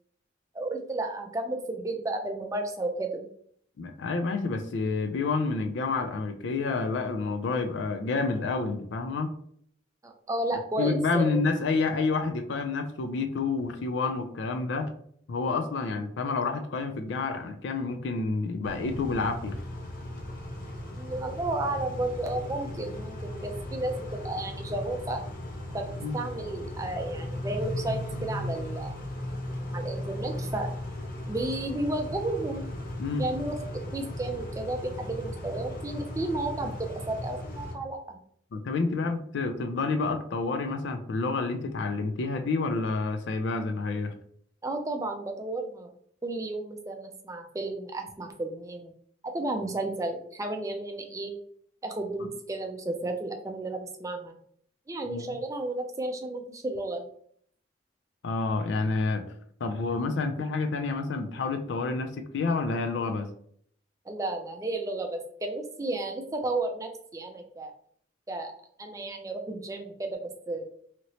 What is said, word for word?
قلت لا اكمل في البيت بقى بالممارسه وكده. ايوه ماشي، بس بي واحد من الجامعة الأمريكية لا الموضوع يبقى جامد أوي، أنت فاهمة؟ اه لا سيبك كويس. بقى من الناس، أي أي واحد يقيم نفسه بي اتنين وسي واحد والكلام ده، هو أصلا يعني فاهمة لو راح يتقيم في الجامعة الأمريكية ممكن يبقى ايه اتنين بالعافية. الله اعلم برضه، اه ممكن ممكن بس في ناس بتبقى يعني شغوفه، فبتستعمل آه، يعني زي ويب سايتس كده على ال- على الانترنت، فبيوجهوا مم. يعملوا كويس كامل كده بيحددوا مستواهم. في في مواقع بتبقى صادقه وفي مواقع لا. طب انت بقى بت- بتفضلي بقى تطوري مثلا في اللغة اللي انت اتعلمتيها دي ولا سايباها زي ما هي؟ اه طبعا بطورها كل يوم، مثلا اسمع فيلم، اسمع فيلمين، اتابع مسلسل، احاول يعني أنا ايه اخد نوتس كده المسلسلات والافلام اللي انا بسمعها، يعني شغاله على نفسي عشان ما انساش اللغه. اه يعني، طب مثلا في حاجة تانية مثلا بتحاولي تطوري نفسك فيها ولا هي اللغة بس؟ لا لا هي اللغه بس. كان نفسي لسه اطور نفسي انا ك ك انا يعني اروح الجيم كده، بس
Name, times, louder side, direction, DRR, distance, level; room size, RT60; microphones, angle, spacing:
voice 1, 0.5-3.2 10.0-11.4 21.0-25.2 25.7-25.8 26.1-29.0 29.7-30.7 31.3-32.6 33.1-33.6 33.9-38.2 44.6-45.9 46.2-48.9 49.3-51.3 51.8-54.4 54.9-57.1 64.1-67.7 68.3-68.5 68.8-70.2 70.5-70.7, right 2 dB, 15° right, 3 dB, 0.4 m, -33 dB
voice 2, 3.8-9.3 10.8-14.9 15.3-19.6 26.0-26.2 33.0-33.3 38.5-44.2 52.2-52.3 55.1-55.2 58.2-59.3 59.6-63.3, left 3 dB, 75° left, 6 dB, 0.4 m, -29 dB
Car / Idling / Accelerating revving vroom, 18.6-37.7, left 1 dB, 45° left, 0.7 m, -37 dB
3.0 x 2.8 x 2.7 m, 0.63 s
head